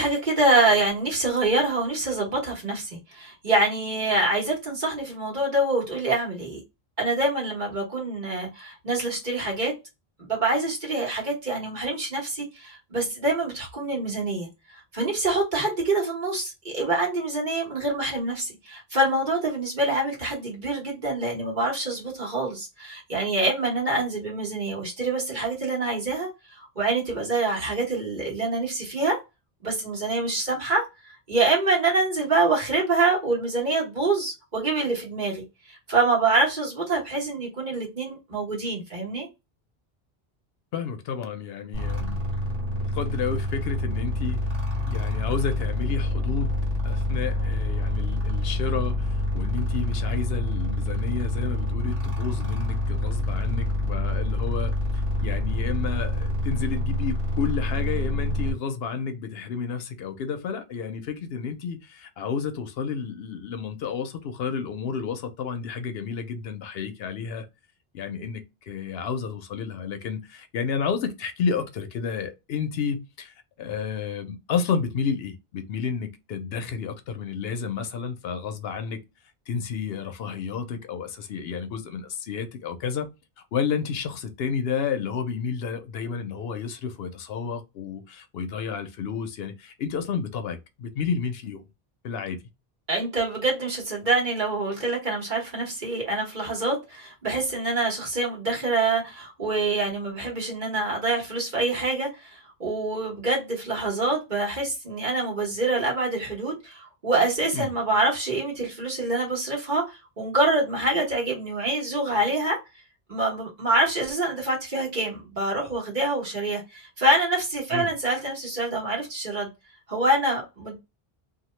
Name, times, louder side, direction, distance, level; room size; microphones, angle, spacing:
voice 1, 0.0-6.6 7.0-9.7 10.2-14.5 14.9-29.2 29.6-30.8 31.3-39.3 92.9-112.6 113.1-119.5 119.9-120.8, right 2 dB, 50° right, 1.4 m, -25 dB
voice 2, 40.7-42.2 42.9-44.5 44.9-46.6 46.8-54.8 55.2-67.5 67.9-79.0 79.5-83.1 83.5-91.6 92.0-92.4 107.5-107.7 117.7-117.9, left 6 dB, 75° left, 0.8 m, -31 dB
sound 1, 41.7-58.5, left 1 dB, 25° right, 1.5 m, -27 dB
2.8 x 2.3 x 3.1 m
omnidirectional pair, 1.0 m